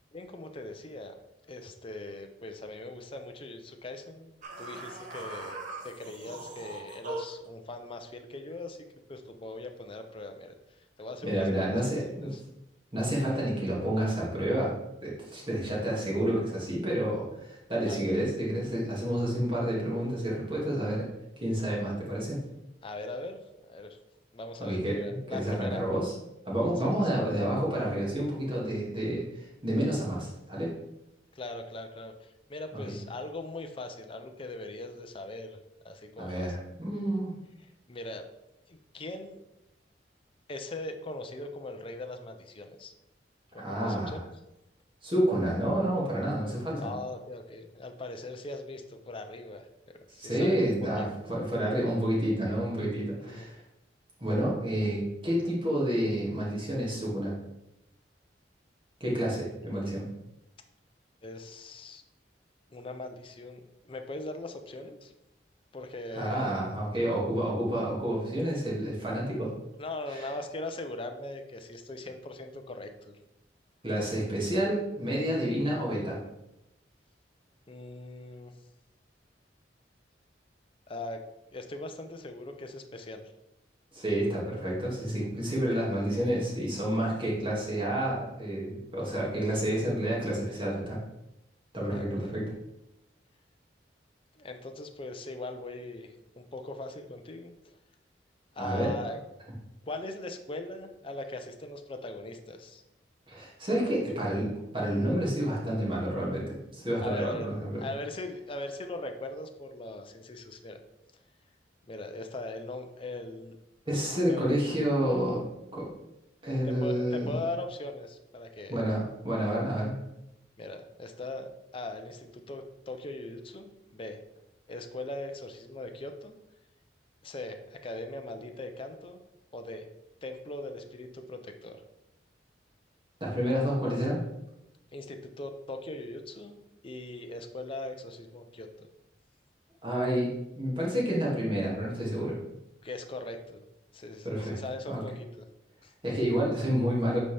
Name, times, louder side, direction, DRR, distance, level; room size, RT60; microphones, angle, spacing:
voice 1, 0.1-1.1 1.5-5.6 5.8-8.8 9.1-10.5 11.0-12.4 17.8-18.2 22.8-24.0 24.3-25.8 27.0-27.2 31.3-35.6 35.8-36.6 37.6-38.3 38.7-39.4 40.5-42.9 43.5-44.3 46.7-49.7 50.1-50.6 51.0-51.1 53.2-53.5 59.6-59.9 61.2-62.0 62.7-63.6 63.9-65.1 65.7-66.5 69.8-73.2 77.7-78.5 80.9-81.2 81.5-83.2 89.3-89.8 91.9-92.3 94.4-97.5 98.5-99.2 99.8-102.8 103.8-104.0 107.0-107.5 107.8-110.8 111.9-113.6 114.3-114.4 116.6-118.8 120.6-121.5 121.7-124.2 124.7-126.3 127.2-129.2 129.5-129.9 130.2-131.8 134.9-136.5 136.8-138.9 142.8-143.6 143.9-145.5 145.8-145.9, left 2 dB, 30° left, 6 dB, 0.6 m, -40 dB
sound 1, 4.4-7.5, right 2 dB, 45° right, 0.9 m, -40 dB
voice 2, 11.2-12.3 12.9-14.7 15.0-21.1 21.4-22.4 24.6-26.1 26.5-30.7 32.8-32.9 36.2-37.3 43.6-44.2 45.0-46.9 50.1-53.6 54.2-57.3 59.0-60.1 66.1-69.5 70.1-70.3 73.8-76.2 83.9-91.0 91.7-92.5 98.6-98.9 103.3-107.8 113.9-115.4 115.7-115.9 116.4-117.4 118.7-120.0 133.2-134.2 139.8-142.4 144.2-144.6 144.9-145.0 146.0-147.2, right 1 dB, 30° right, -5 dB, 2.3 m, -29 dB
8.8 x 4.1 x 3.4 m, 0.90 s
head